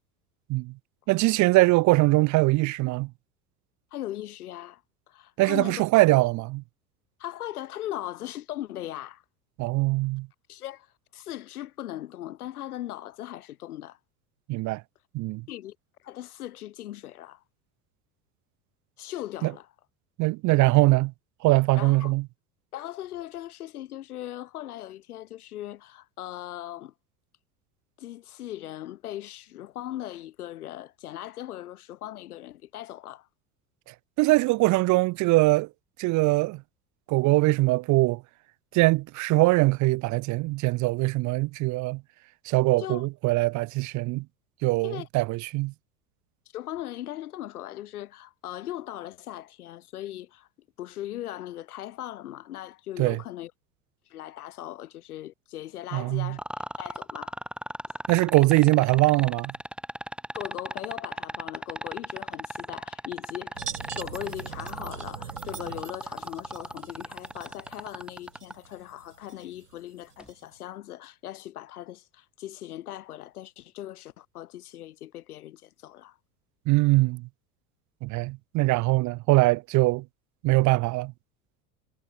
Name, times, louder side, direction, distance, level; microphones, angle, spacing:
voice 1, 1.1-3.1 5.4-6.6 9.6-10.3 14.5-14.8 15.1-15.4 19.4-19.5 20.2-21.1 21.4-22.2 34.2-35.7 36.0-36.6 37.1-38.2 38.7-42.0 42.4-44.2 44.6-45.7 53.0-53.2 55.9-56.4 58.1-59.5 76.7-77.3 78.0-80.0 80.4-81.1, right 22 dB, 40° right, 0.8 m, -22 dB
voice 2, 3.9-4.8 5.1-5.8 7.2-9.2 10.5-10.9 11.1-14.0 15.5-15.8 16.0-17.4 19.0-19.7 21.7-22.1 22.7-26.9 28.0-33.3 42.8-43.0 44.8-45.1 46.5-50.5 50.8-53.5 54.1-56.4 56.8-57.3 57.9-58.0 60.3-63.7 64.0-76.2, left 13 dB, 70° left, 4.1 m, -39 dB
sound 1, 56.4-68.5 70.2-70.3, right 1 dB, ahead, 2.7 m, -35 dB
sound 2, 63.5-70.6, right 8 dB, 80° right, 2.7 m, -42 dB
figure-of-eight pair, 80°, 46 cm